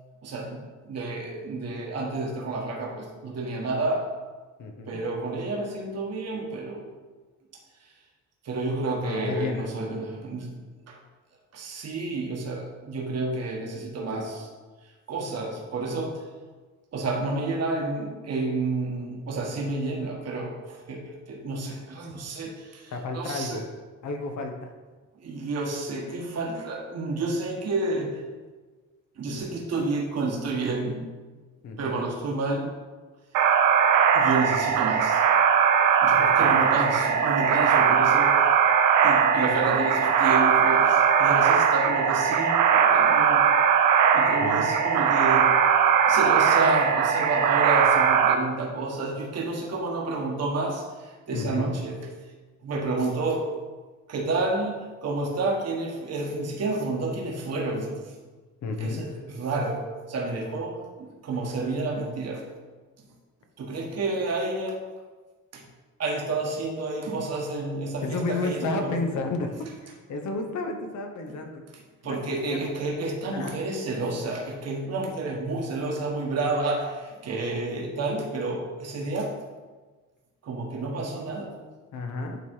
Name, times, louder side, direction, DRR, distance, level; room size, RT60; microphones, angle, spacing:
voice 1, 0.2-4.1 4.9-6.8 7.8-7.9 8.4-10.5 10.9-11.0 11.5-14.5 14.8-16.2 16.9-23.6 25.1-28.2 29.2-31.1 31.8-32.8 34.1-35.2 36.0-38.5 39.0-43.5 44.1-45.6 46.1-52.0 52.6-53.5 54.1-58.1 58.8-62.4 63.6-64.8 65.5-65.6 66.0-68.9 72.0-79.4 80.4-81.5, right 3 dB, 55° right, -1 dB, 1.4 m, -30 dB
voice 2, 4.6-5.0 9.0-9.7 22.9-23.6 24.0-24.7 31.6-31.9 36.2-36.6 44.4-44.7 51.3-51.7 58.6-59.0 68.0-69.5 69.8-71.6 72.1-72.2 72.5-72.6 73.4-73.6 81.9-82.4, left 3 dB, 70° left, 4 dB, 1.1 m, -31 dB
sound 1, 33.3-48.4, right 7 dB, 85° right, 0.6 m, -20 dB
9.3 x 3.3 x 4.6 m, 1.4 s
cardioid pair, 90°, 30 cm